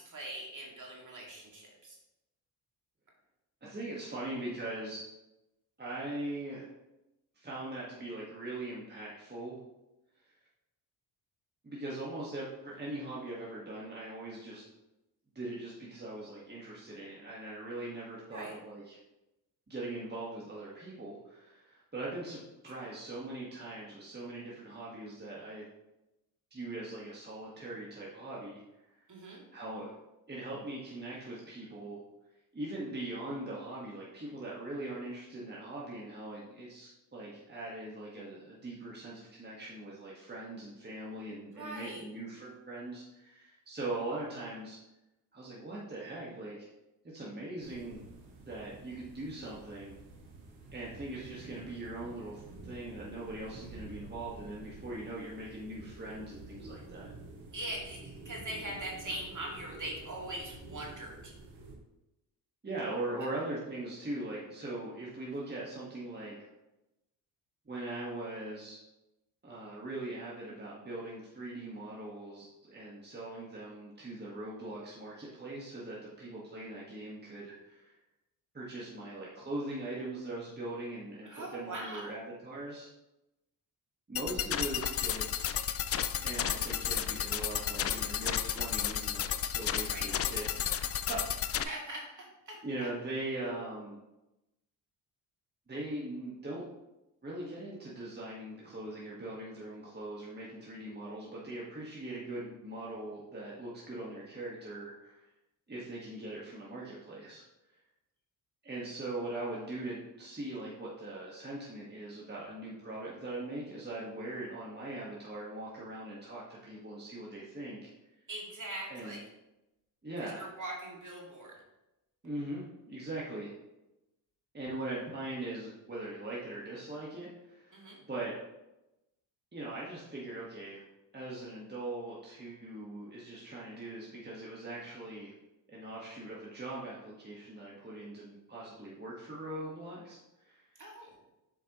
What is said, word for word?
play in building relationships? I think it's funny because I found that to be like really impactful because almost ev- for any hobby I've ever done, I always just did it just because I was like interested in it. And I really never thought Right. of like getting involved with other people. But I've been surprised so many times with so many different hobbies that I view as like a solitary type hobby, Mhm. how it helped me connect with people even beyond the hobby, like people that really aren't interested in that hobby, and how it, it's like added like a, a deeper sense of connection with like friends and family, and, and Right. making new friends. So a lot of times I was like, what the heck? Like, it's amazing that you could do something and think it's just going to be your own little thing that nobody else is going to be involved in. And before you know it, you're making new friends and things like that. Yeah, because they have that same hobby or they've always wondered. Yeah, or or other things too. Like, so if we look at something like when I was uh, really avid about building three D models and selling them to the Roblox marketplace so that the people playing that game could purchase my like clothing items that I was building, and, and put Oh, them on their wow. avatars. Most of those kids, and I say kids because a lot of them are in their mid twenties and still basically a kid. You know, they um they n- don't really get into designing the clothing or building their own clothes or making three D models, but they appreciate a good model that looks good on their character if they can get it from the marketplace. And so what I would do to see like what the sentiment is about a new product that I'd make is I'd wear it on my avatar and walk around and talk to people and see what they think. And Exactly. Because yeah. you're a walking billboard. Mhm. Exactly. And what I'd find is whether they like it or dislike it, Mhm. but you know, I just figured, okay, as an adult who is just trying to do this because it was actually an offshoot of a job application that I put in to possibly work for Roblox. Oh.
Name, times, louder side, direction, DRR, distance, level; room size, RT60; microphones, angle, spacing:
voice 1, 0.0-2.0 18.3-18.6 22.6-22.8 29.1-29.4 41.6-42.0 57.5-61.3 81.2-82.1 89.9-90.1 91.6-92.9 118.3-119.2 120.2-121.6 127.7-128.0 140.8-141.2, right 1 dB, 40° right, -2 dB, 2.3 m, -42 dB
voice 2, 3.6-5.0 5.8-6.7 7.3-9.6 11.6-14.6 15.3-19.0 19.7-25.6 26.5-28.6 29.5-29.9 30.3-32.0 32.5-44.8 45.3-46.7 47.0-48.0 48.5-50.0 50.7-57.1 62.6-66.5 67.6-68.8 69.4-78.0 78.5-82.9 84.1-85.6 86.2-91.7 92.6-94.0 95.7-96.7 97.2-105.3 105.7-107.4 108.6-117.9 118.9-119.2 120.0-120.5 122.2-123.5 124.5-128.4 129.5-130.8 131.1-135.3 135.7-140.8, right 2 dB, 20° right, -5 dB, 1.5 m, -41 dB
sound 1, 47.6-61.7, right 2 dB, 85° right, 1.4 m, -49 dB
sound 2, 84.2-91.6, left 9 dB, 35° left, 0.4 m, -32 dB
7.7 x 4.6 x 3.0 m, 0.95 s
supercardioid pair, 65°, 47 cm